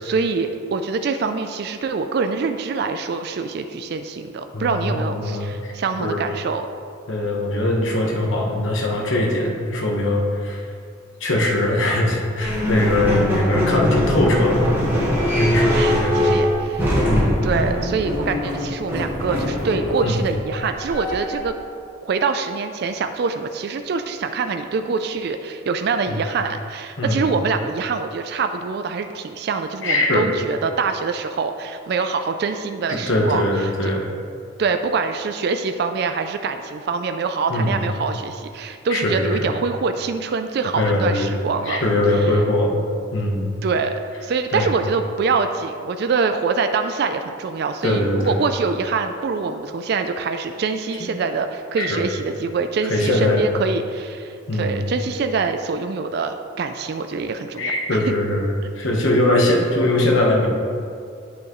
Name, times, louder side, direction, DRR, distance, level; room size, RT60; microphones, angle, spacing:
voice 1, 0.0-6.7 15.7-17.1 17.4-21.5 22.0-34.0 34.6-41.8 42.1-42.3 43.6-43.9 44.2-57.7, right 4 dB, 55° right, 7 dB, 0.3 m, -25 dB
voice 2, 4.5-5.7 6.0-6.2 7.1-10.6 11.2-14.6 15.3-16.4 17.1-17.3 20.0-20.2 26.1-26.2 27.0-27.2 29.8-30.2 32.9-34.1 37.5-37.8 38.9-39.5 40.8-41.3 41.6-42.8 43.1-43.5 44.5-44.7 47.8-48.4 51.8-52.0 52.9-53.4 54.5-54.8 57.6-60.5, left 1 dB, 75° left, -1 dB, 1.1 m, -21 dB
sound 1, 12.4-21.5, left 1 dB, 10° right, 1.4 m, -22 dB
8.5 x 5.8 x 3.0 m, 2.3 s
head